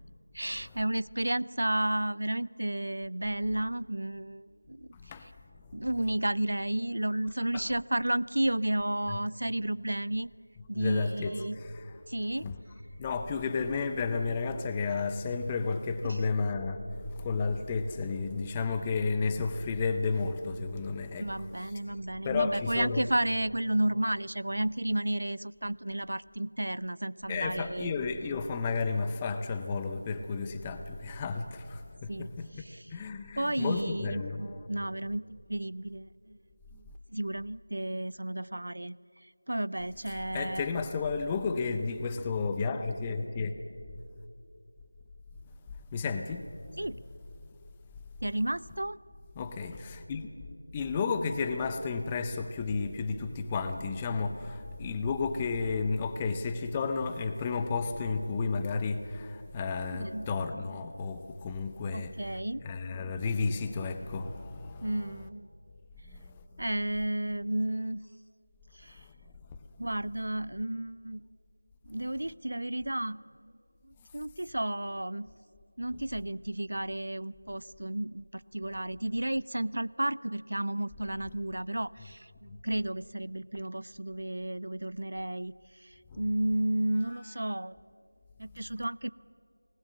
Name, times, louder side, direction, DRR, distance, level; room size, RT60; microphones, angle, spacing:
voice 1, 0.3-5.3 5.7-10.3 10.7-11.6 12.1-12.5 16.0-16.2 21.2-27.9 32.1-32.9 33.4-36.4 37.1-39.0 39.2-40.8 46.8-47.0 48.2-49.0 59.9-60.3 61.9-62.6 64.8-65.5 66.6-68.0 68.7-69.0 69.8-71.2 71.9-73.2 73.8-75.3 75.8-87.8 88.4-89.1, right 1 dB, 60° right, 20 dB, 0.5 m, -32 dB
voice 2, 10.7-11.3 11.6-11.8 12.4-12.5 13.0-16.8 17.2-21.3 22.2-23.0 27.3-32.6 32.9-34.6 40.1-43.6 45.9-46.5 49.4-50.3 50.7-62.4 62.6-65.2 66.1-66.4 86.1-86.2, left 4 dB, 10° left, 9 dB, 0.5 m, -32 dB
28.0 x 19.5 x 7.2 m, 2.6 s
figure-of-eight pair, 175°, 0 cm